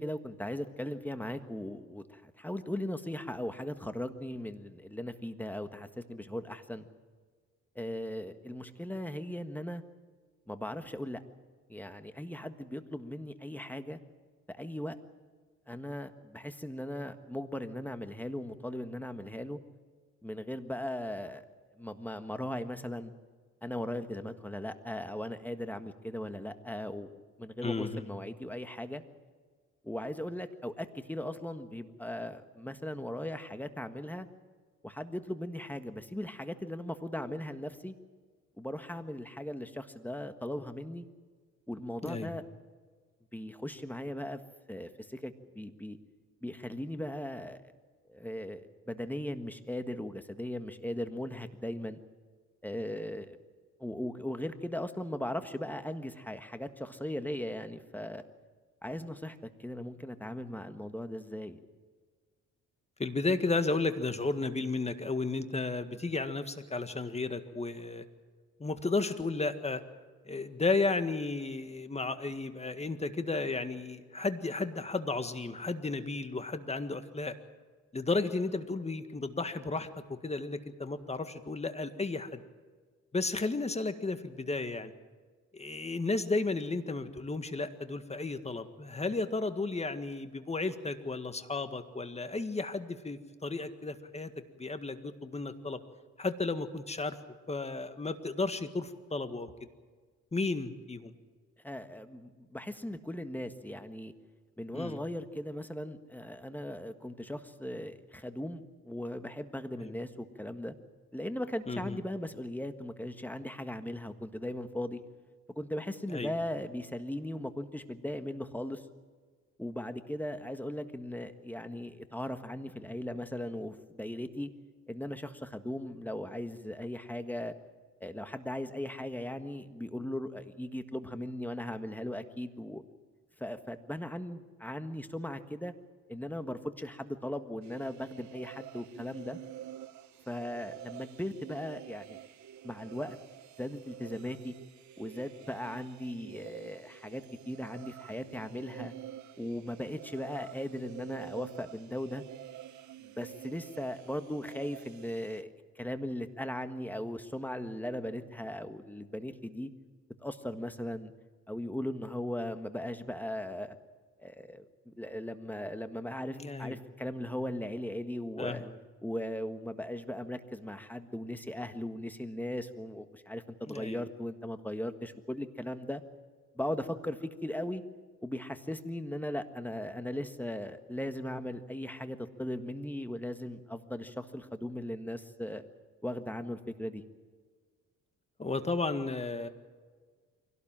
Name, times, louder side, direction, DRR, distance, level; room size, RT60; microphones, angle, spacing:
voice 1, 0.0-6.9 7.7-9.8 10.5-11.2 11.7-14.0 14.5-15.0 15.7-19.6 20.2-21.4 21.8-23.1 23.6-27.1 27.4-29.0 29.8-34.3 34.8-37.9 38.6-41.0 41.7-42.4 43.3-44.4 44.7-46.0 46.4-47.7 48.1-48.6 48.9-52.0 52.6-53.4 53.8-58.2 58.8-61.6 101.6-104.1 104.6-110.7 111.1-115.0 115.5-118.8 119.6-124.5 124.9-127.5 128.0-132.8 133.4-135.7 136.1-139.4 140.3-142.2 142.6-143.2 143.6-144.5 145.0-148.9 149.4-152.2 153.0-159.7 160.2-161.1 161.5-163.8 164.2-168.7 169.0-176.0 176.5-177.8 178.2-185.6 186.0-187.0, left 1 dB, 5° left, 9 dB, 1.6 m, -38 dB
voice 2, 27.6-28.1 42.0-42.3 63.0-68.1 68.6-69.8 70.3-77.3 77.9-82.4 83.1-84.9 85.5-94.3 94.6-95.8 96.2-97.2 97.5-99.5 100.3-101.1 104.7-105.0 109.8-109.9 111.7-112.0 116.1-116.3 166.3-166.8 168.4-168.8 173.7-174.0 188.4-189.5, left 3 dB, 20° left, 9 dB, 1.8 m, -33 dB
sound 1, 137.6-155.4, right 12 dB, 70° right, 0.9 m, -48 dB
24.0 x 17.5 x 7.5 m, 1.5 s
cardioid pair, 90°, 30 cm